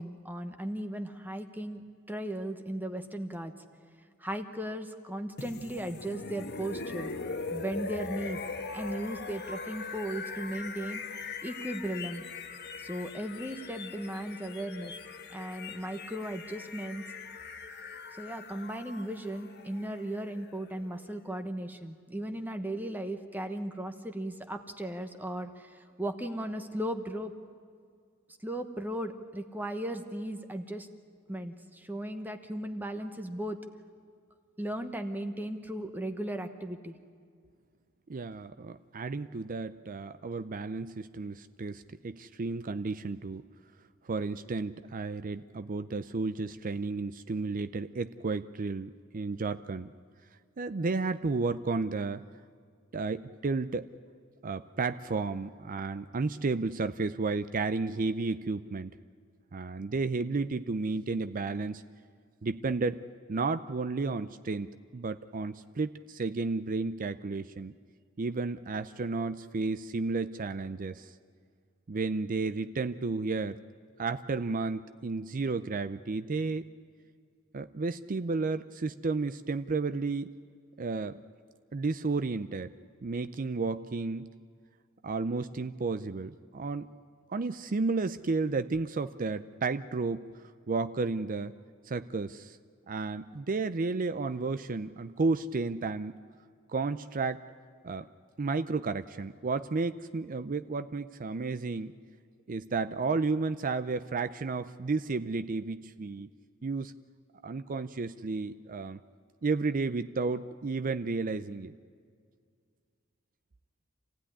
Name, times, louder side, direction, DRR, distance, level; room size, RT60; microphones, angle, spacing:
voice 1, 0.0-3.5 4.2-7.1 7.5-8.4 8.7-11.0 11.4-12.2 12.8-14.9 15.3-17.0 18.1-27.3 28.4-30.9 31.3-33.6 34.6-36.9, right 1 dB, 10° right, 7 dB, 1.1 m, -36 dB
sound 1, 5.4-21.3, left 4 dB, 55° left, 1.4 m, -41 dB
voice 2, 38.1-43.5 44.0-49.9 50.6-52.2 52.9-53.9 54.4-58.9 59.5-61.8 62.4-63.0 63.3-64.7 64.9-67.8 68.2-71.1 71.9-73.6 74.0-76.7 77.5-80.3 80.8-81.2 81.7-82.7 83.0-84.3 85.0-86.9 87.3-90.3 90.7-91.5 91.9-92.6 92.9-96.1 96.7-97.4 97.8-98.1 98.4-101.9 102.5-106.3 106.6-106.9 107.4-109.0 109.4-111.7, right 3 dB, 40° right, 10 dB, 0.5 m, -32 dB
26.5 x 16.0 x 9.9 m, 2.2 s
head